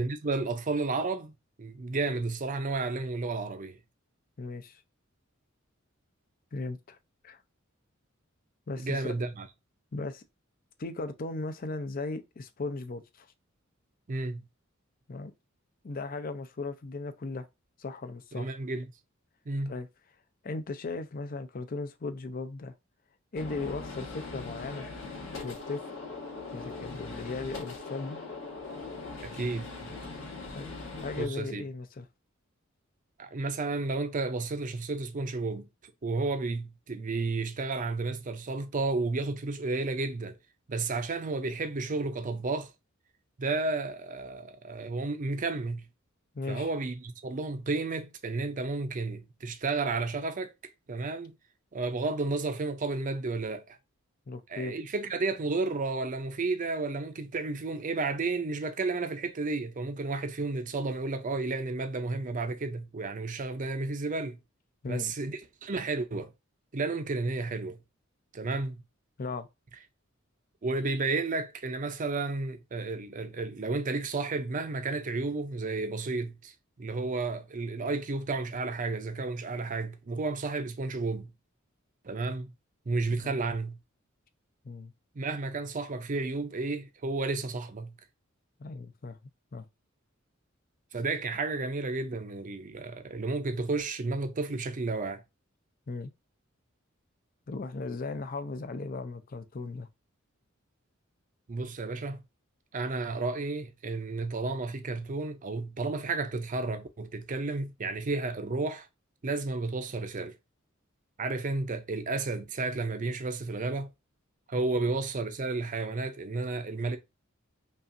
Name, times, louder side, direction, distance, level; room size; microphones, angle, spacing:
voice 1, 0.0-1.3 1.6-3.8 8.8-9.5 14.1-14.5 18.3-18.9 19.5-19.8 29.2-29.9 31.2-31.6 33.2-35.7 36.0-40.4 40.7-42.7 43.4-45.9 46.5-50.5 50.9-51.3 51.7-53.8 54.5-64.4 64.8-66.3 66.7-67.8 68.3-68.8 70.6-81.3 82.0-82.5 82.9-83.8 85.1-88.0 90.9-95.2 101.5-102.2 102.7-108.9 109.2-110.4 111.2-113.9 114.5-117.0, right 3 dB, 40° right, 0.5 m, -32 dB
voice 2, 4.4-4.8 6.5-7.0 7.2-7.4 8.7-9.1 9.9-10.2 10.8-13.3 15.1-15.3 15.8-17.5 17.8-18.5 19.7-19.9 20.4-22.7 23.3-24.9 25.4-25.9 26.5-28.2 30.5-32.1 46.3-46.7 54.3-54.8 64.8-65.1 69.2-69.5 83.2-83.3 84.6-84.9 88.6-89.2 89.5-89.6 95.9-96.1 97.5-99.9 114.8-114.9, left 3 dB, 45° left, 0.5 m, -37 dB
Gunshot gunfire, 23.4-31.2, left 3 dB, 70° left, 1.9 m, -41 dB
5.4 x 2.5 x 2.5 m
head